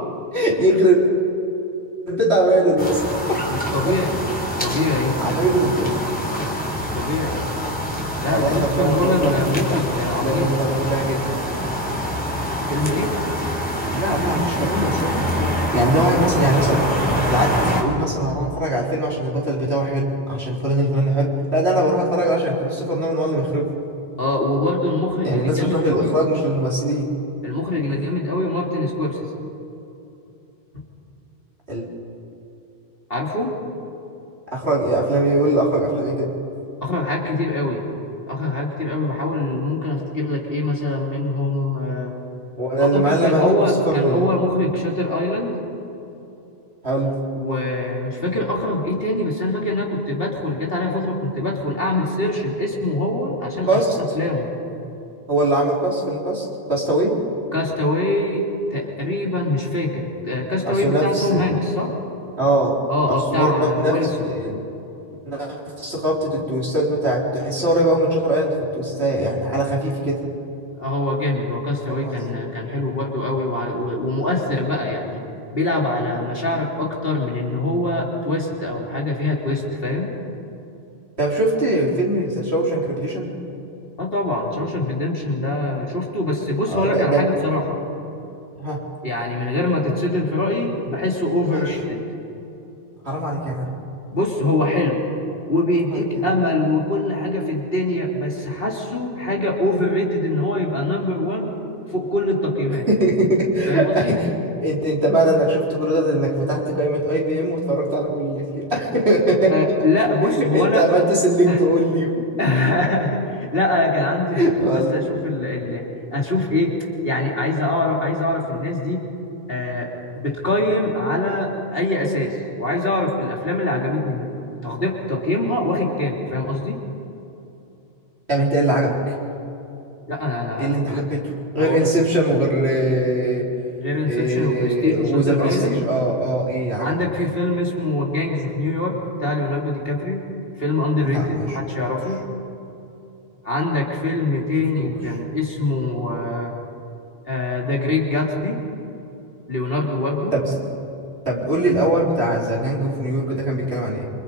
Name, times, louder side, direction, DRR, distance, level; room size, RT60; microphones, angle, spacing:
voice 1, 0.3-1.0 2.1-3.0 3.3-3.5 3.8-3.9 5.2-6.2 8.3-9.8 10.1-11.3 13.9-23.7 25.2-27.1 27.9-28.0 31.7-31.8 34.5-36.3 42.6-44.3 46.8-47.2 53.7-54.0 55.3-57.2 60.7-61.4 62.4-62.8 63.1-64.0 64.2-64.6 65.2-70.2 71.9-72.2 81.2-83.3 86.7-87.3 88.6-88.8 91.5-91.7 93.0-93.8 95.7-96.3 102.9-109.8 110.4-112.3 114.3-114.9 128.3-129.2 130.6-131.2 131.5-133.5 134.1-137.0 141.0-141.6 144.8-144.9 150.3-150.5 151.3-154.1, right 1 dB, 65° right, -2 dB, 4.2 m, -21 dB
sound 1, 2.8-17.8, equal, 5° left, 3.5 m, -25 dB
voice 2, 3.5-5.2 6.8-7.4 8.2-10.5 12.7-13.1 24.2-26.2 27.4-29.3 33.1-33.5 36.8-37.8 38.3-42.1 42.8-45.5 47.4-54.5 57.5-61.9 62.9-64.3 70.8-75.2 75.5-80.1 84.0-87.6 89.0-92.0 94.1-95.0 95.5-101.5 101.9-102.9 103.7-104.1 109.5-110.8 111.5-111.6 112.4-115.8 116.1-116.8 117.0-119.1 119.5-119.9 120.2-124.3 124.6-126.8 130.0-131.0 131.6-131.9 133.8-135.8 136.8-140.3 140.6-142.2 143.4-146.5 147.3-148.6 149.5-150.3, left 2 dB, 55° left, -1 dB, 3.6 m, -23 dB
27.5 x 26.0 x 5.4 m, 2.8 s
omnidirectional pair, 1.2 m